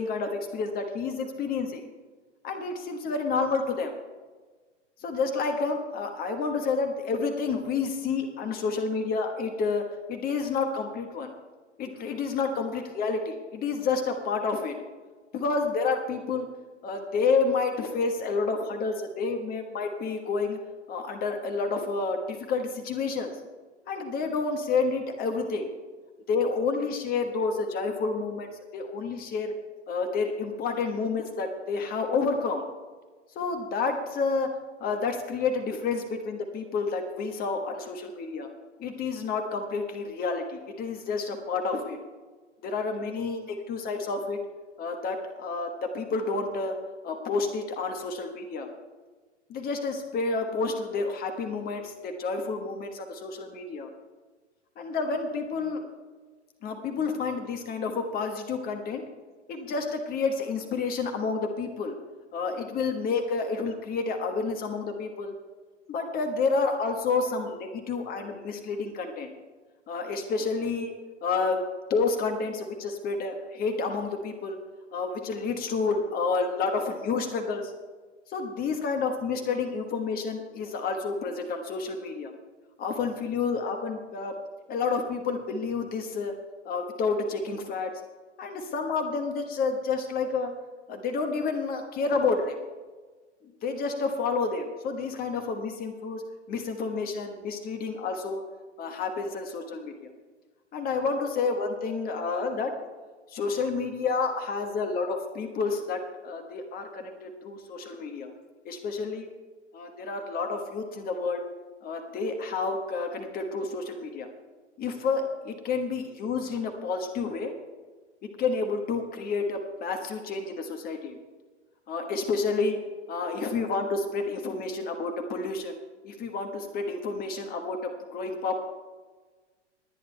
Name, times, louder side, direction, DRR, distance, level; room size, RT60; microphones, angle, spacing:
voice 1, 0.0-1.8 2.4-3.9 5.0-9.8 10.1-11.3 11.8-14.7 15.3-16.5 16.8-20.6 20.9-23.3 23.9-25.7 26.3-28.5 28.7-29.5 29.9-32.7 33.3-34.5 34.8-38.5 38.8-42.0 42.6-44.4 44.8-46.7 47.0-48.7 49.5-53.9 54.8-55.8 56.6-59.0 59.5-62.0 62.3-65.3 65.9-69.3 69.9-70.9 71.2-71.6 71.9-74.6 74.9-77.7 78.3-82.3 82.8-84.3 84.7-86.3 86.6-87.9 88.4-90.5 90.9-92.6 93.6-96.2 96.5-98.4 98.8-100.1 100.7-102.7 103.3-108.3 108.6-109.3 109.7-111.4 111.8-114.3 114.8-117.5 118.4-121.2 121.9-122.8 123.1-125.8 126.0-127.8 128.1-128.6, left 4 dB, 25° left, 5 dB, 1.2 m, -29 dB
28.0 x 9.3 x 2.3 m, 1.4 s
figure-of-eight pair, 105°, 35 cm